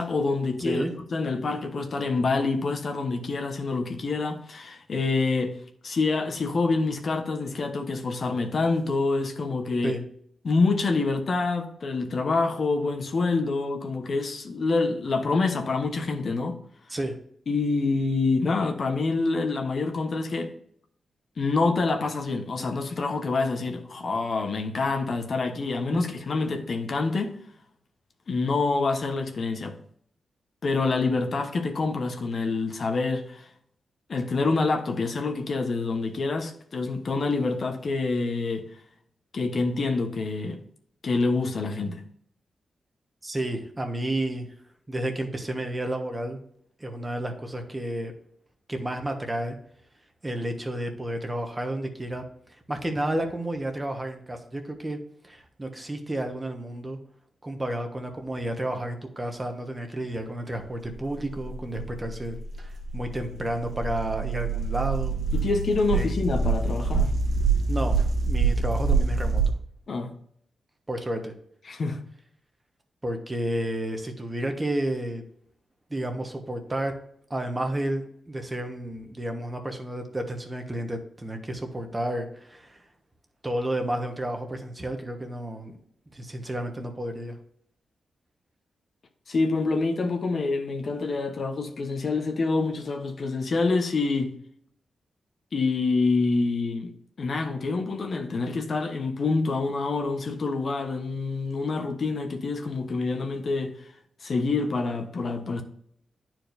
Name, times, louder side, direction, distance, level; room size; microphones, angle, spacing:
voice 1, 0.0-0.8 1.1-5.6 5.8-10.0 10.4-16.6 17.5-20.5 21.4-27.4 28.3-29.7 30.6-33.5 34.1-38.7 39.3-40.6 41.0-42.0 65.3-67.1 69.9-70.1 71.7-72.0 89.3-94.3 95.5-103.7 104.2-105.6, left 3 dB, 60° left, 1.0 m, -26 dB
voice 2, 43.2-44.5 44.9-46.4 46.8-48.1 48.7-49.6 50.2-52.2 52.7-55.0 55.2-57.0 57.4-62.4 62.6-65.2 65.9-66.1 67.7-68.0 68.2-69.4 70.9-71.3 73.0-75.2 75.9-76.9 77.3-82.8 83.4-85.8 86.1-87.4, right 1 dB, 20° right, 1.2 m, -31 dB
sound 1, 61.0-69.5, right 4 dB, 60° right, 1.3 m, -26 dB
10.0 x 4.5 x 2.6 m
cardioid pair, 70°, 0 cm